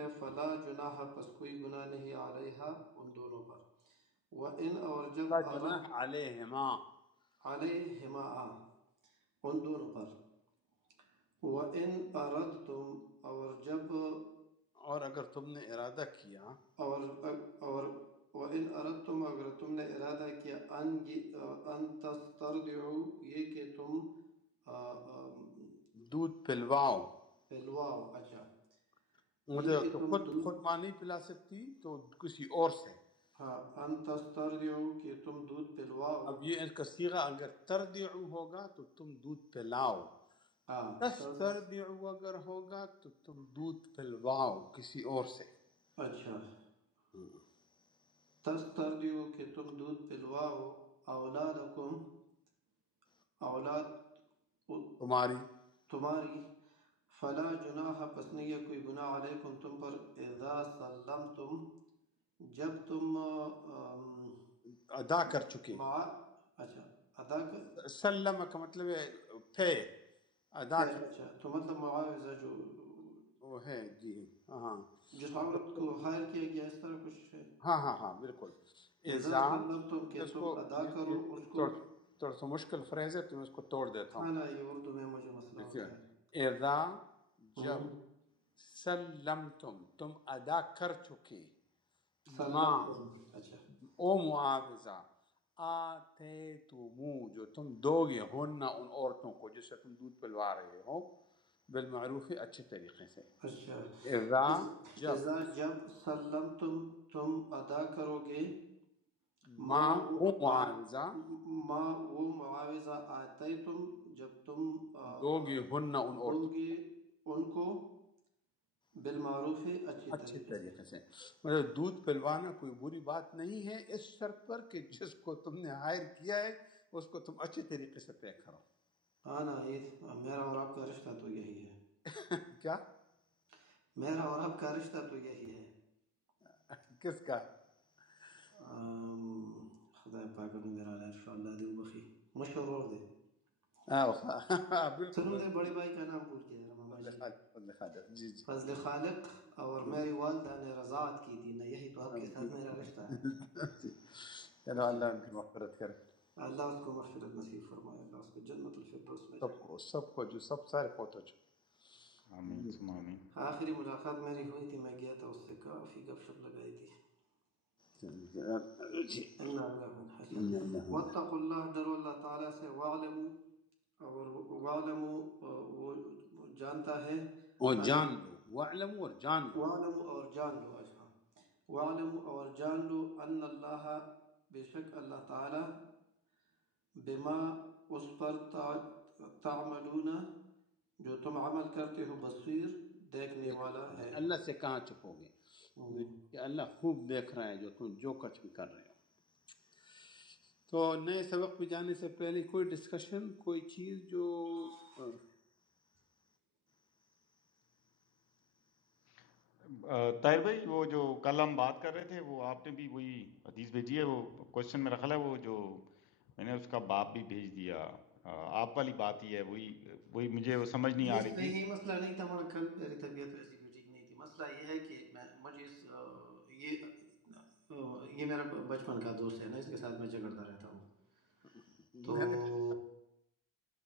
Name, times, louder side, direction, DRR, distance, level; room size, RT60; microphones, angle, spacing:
voice 1, 0.0-3.6 4.3-5.7 7.4-8.6 9.4-10.1 11.4-14.2 16.8-18.0 18.3-24.1 24.7-25.8 27.5-28.4 29.5-30.5 33.4-36.4 40.7-41.3 46.0-46.5 48.4-50.7 51.1-52.0 53.4-53.9 54.7-54.8 55.9-56.5 57.1-61.6 62.4-64.4 65.7-66.1 66.6-66.9 67.1-67.6 70.8-73.2 75.1-77.4 79.1-81.7 84.2-86.0 87.6-87.9 92.2-93.1 93.3-93.6 103.4-104.1 104.5-104.6 105.1-108.5 109.6-110.6 111.1-115.6 116.3-116.8 117.3-117.8 118.9-120.4 129.2-131.7 133.5-135.7 138.5-139.7 139.9-142.0 142.3-143.0 143.8-143.9 145.2-147.2 148.5-153.1 154.9-155.0 156.4-159.4 163.3-167.0 169.4-170.4 170.9-173.3 174.0-177.3 177.8-178.1 179.5-181.1 181.7-184.1 184.5-185.8 186.9-187.6 187.9-188.9 189.2-190.3 191.0-194.2 195.8-196.1 204.5-205.0 221.0-226.9 227.3-227.4 227.7-230.8 232.0-232.7, right 2 dB, 55° right, 3 dB, 1.7 m, -41 dB
voice 2, 5.3-6.8 14.8-16.6 25.9-27.0 29.5-29.8 30.1-33.0 36.3-40.1 41.0-42.9 43.3-45.5 47.1-47.4 55.0-55.4 64.6-65.8 67.8-69.9 70.5-70.9 73.4-75.2 77.6-79.6 80.2-81.2 81.6-81.7 82.2-84.3 85.6-85.9 86.3-87.0 87.4-87.9 88.6-91.0 91.2-91.5 92.3-92.9 94.0-95.0 95.6-101.0 101.7-103.1 104.0-104.6 105.0-105.2 109.5-111.2 115.2-116.3 120.5-128.6 132.0-132.8 137.0-137.5 138.1-138.5 143.9-145.4 146.9-148.5 149.8-150.0 152.1-155.9 159.4-161.2 161.8-162.8 168.0-169.5 170.3-171.1 177.6-179.6 193.4-193.6 193.9-196.1 196.3-198.8 199.8-200.4 200.7-205.2 231.9-232.4, left 3 dB, 15° left, 9 dB, 0.6 m, -38 dB
voice 3, 162.3-163.2 209.6-213.3 213.6-215.8 216.4-218.0 218.2-221.5, left 13 dB, 85° left, 13 dB, 0.6 m, -36 dB
9.8 x 5.7 x 4.0 m, 0.83 s
supercardioid pair, 65°, 36 cm